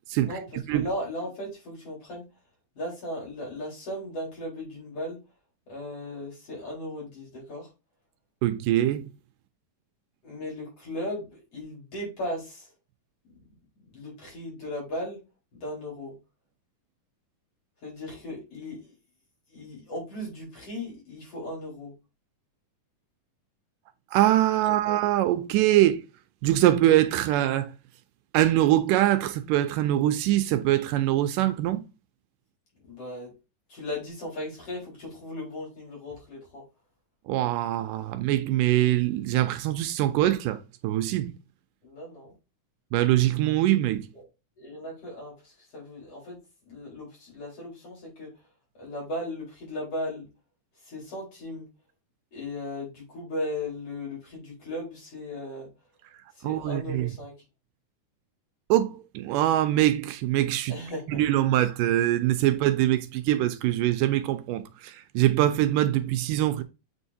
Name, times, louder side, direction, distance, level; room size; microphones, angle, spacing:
voice 1, 0.7-2.2 2.7-5.2 5.7-7.7 10.2-12.7 13.2-13.4 13.9-15.2 15.5-16.2 17.8-18.9 19.5-21.9 24.7-25.0 32.8-33.3 33.7-36.6 41.8-42.3 44.6-46.4 46.6-48.3 48.8-50.3 50.8-51.7 52.3-55.7 56.4-57.3 60.7-61.2, left 1 dB, 45° left, 5.1 m, -37 dB
voice 2, 8.4-9.1 24.1-26.1 26.4-27.8 28.3-31.9 37.3-41.4 42.9-44.1 56.4-57.1 58.7-60.7 61.1-66.6, right 14 dB, 80° right, 2.1 m, -23 dB
8.1 x 5.4 x 2.8 m
omnidirectional pair, 3.9 m